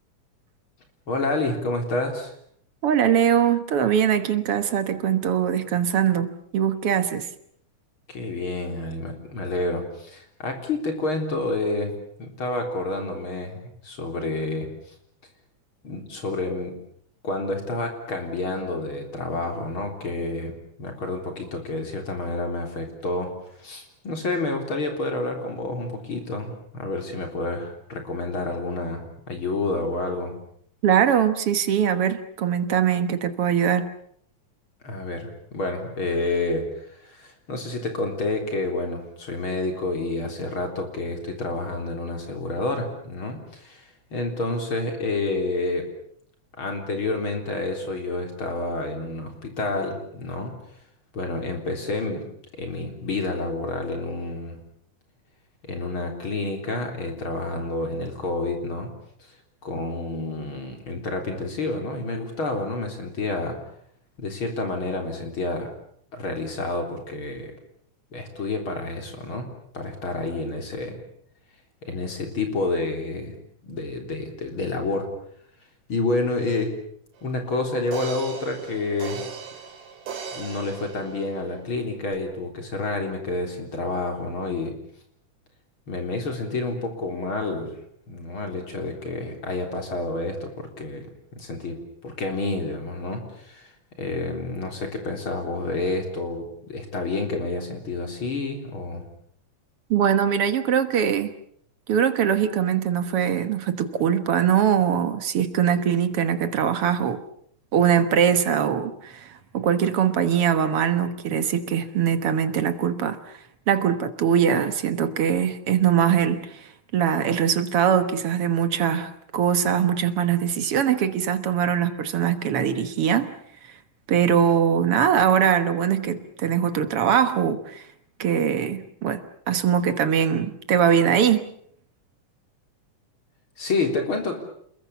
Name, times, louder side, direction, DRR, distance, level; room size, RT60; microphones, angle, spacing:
voice 1, 1.1-2.3 8.1-14.7 15.8-16.7 17.2-20.5 20.8-23.3 23.6-30.4 34.8-45.9 46.6-50.5 51.1-52.2 52.6-54.6 55.6-58.9 59.6-63.6 64.2-65.7 66.1-67.5 68.1-69.5 69.7-71.0 71.8-73.3 73.6-75.1 75.9-76.8 77.2-79.2 80.3-84.7 85.9-87.8 88.1-93.7 94.0-99.0 133.6-134.3, left 2 dB, 40° left, 4 dB, 4.4 m, -29 dB
voice 2, 2.8-7.3 30.8-33.9 99.9-101.3 101.9-107.2 107.7-113.3 113.7-123.3 124.1-127.8 128.2-131.5, right 8 dB, 55° right, 11 dB, 2.0 m, -22 dB
sound 1, 77.2-77.3 77.9-81.7 82.1-82.2, right 6 dB, 85° right, 4.2 m, -38 dB
29.0 x 21.5 x 7.1 m, 0.65 s
omnidirectional pair, 3.6 m